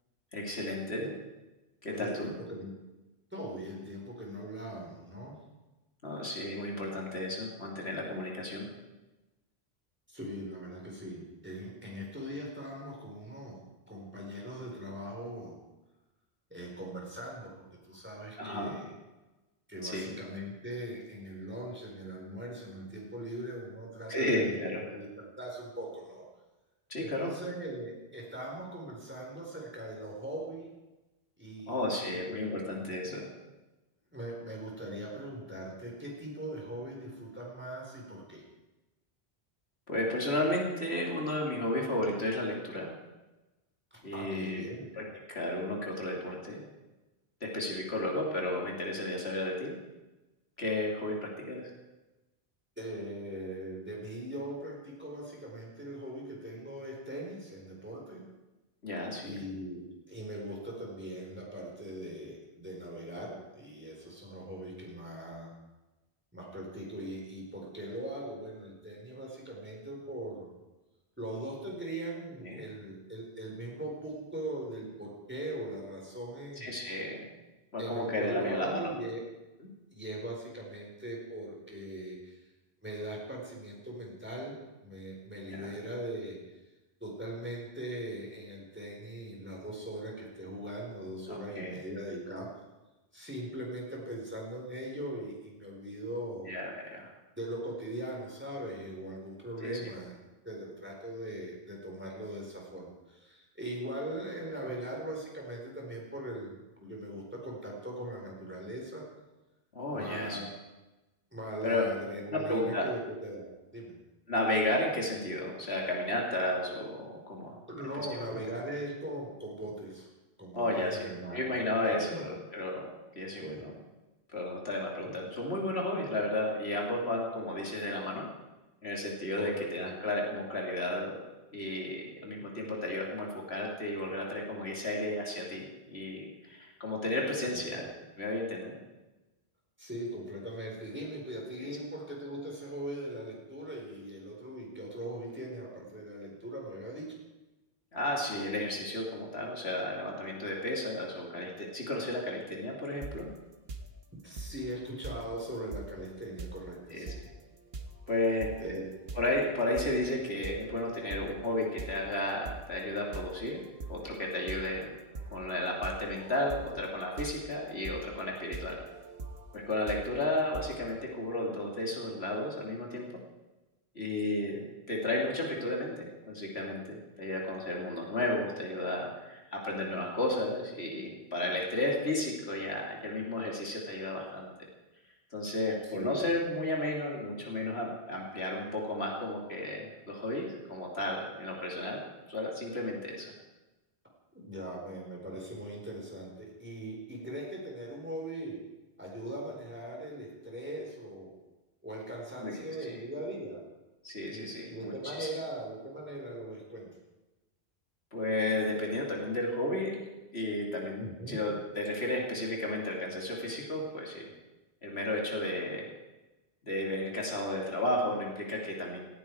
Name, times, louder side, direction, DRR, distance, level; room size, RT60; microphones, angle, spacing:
voice 1, 0.3-1.1 1.8-2.4 6.0-8.7 18.4-18.8 19.8-20.1 24.1-24.8 26.9-27.3 31.7-33.3 39.9-42.9 44.0-44.6 44.9-46.6 47.4-49.8 50.6-51.7 58.8-59.4 72.4-72.6 76.6-77.2 77.7-78.9 85.5-85.7 91.3-91.8 96.4-97.1 99.6-99.9 109.7-110.4 111.6-111.9 112.3-112.9 114.3-117.6 117.9-118.1 120.5-121.1 121.3-122.9 123.1-123.8 124.3-128.3 128.8-131.2 131.5-137.8 138.2-138.8 141.6-141.7 147.9-153.3 156.9-157.1 158.1-158.5 159.1-163.6 163.9-165.0 165.3-168.8 169.5-173.1 173.9-184.5 185.3-192.0 192.3-193.3 202.4-203.0 204.0-205.3 208.1-210.0 210.3-214.3 214.8-215.8 216.6-219.0, left 1 dB, 75° left, -1 dB, 3.4 m, -33 dB
voice 2, 1.9-2.7 3.3-5.4 10.1-13.6 13.9-15.6 16.5-18.9 19.7-24.6 24.8-25.1 25.4-26.2 27.0-30.7 31.4-32.2 32.5-32.6 34.1-38.4 43.9-44.9 52.8-58.2 59.2-65.5 66.3-70.5 71.2-76.7 77.8-79.2 79.9-82.4 82.8-86.4 87.0-92.5 93.1-96.5 97.4-100.1 100.4-109.0 109.9-110.5 111.3-114.0 117.7-120.1 120.4-121.4 121.9-122.3 123.4-123.7 125.0-125.1 129.4-129.9 137.7-137.9 139.8-147.1 154.2-157.2 158.6-158.8 185.9-186.3 194.3-198.6 199.0-201.3 201.8-203.6 204.3-206.9 211.0-211.4, right 1 dB, 10° right, -1 dB, 4.5 m, -40 dB
sound 1, 153.0-153.4 153.7-171.0, right 3 dB, 65° right, 1.6 m, -45 dB
18.0 x 16.0 x 4.8 m, 1.1 s
omnidirectional pair, 1.1 m